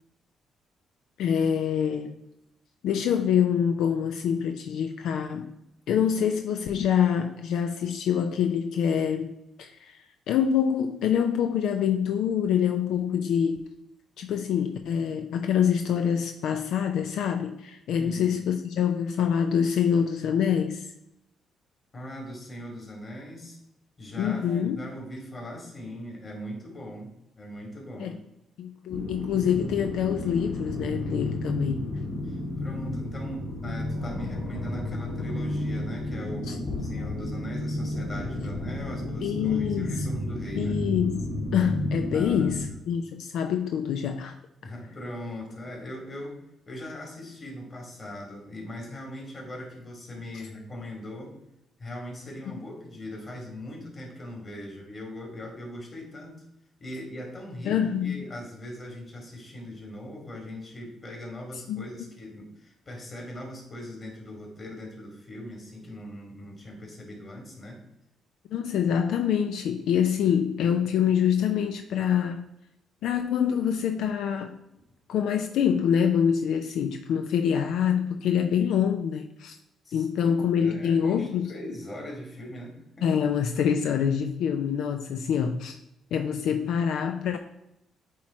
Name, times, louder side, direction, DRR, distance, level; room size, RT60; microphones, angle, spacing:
voice 1, 1.2-2.2 2.8-5.5 5.9-10.0 10.3-13.7 14.2-20.9 24.2-24.8 28.0-28.1 28.6-31.9 36.5-36.6 39.2-40.1 40.6-41.3 41.5-44.4 57.7-58.2 61.7-61.8 68.5-72.4 73.0-74.6 75.1-79.6 79.9-81.5 83.0-85.8 86.1-87.4, left 8 dB, 80° left, 6 dB, 0.4 m, -25 dB
voice 2, 18.0-18.3 21.9-23.6 24.0-28.2 32.2-40.8 42.1-42.8 44.6-51.3 51.8-56.4 56.8-57.8 58.0-67.8 79.8-83.1, left 1 dB, 35° left, 0 dB, 2.5 m, -40 dB
sound 1, 28.9-42.7, left 1 dB, 55° left, 1.8 m, -32 dB
8.4 x 3.0 x 4.3 m, 0.87 s
cardioid pair, 90°, 0 cm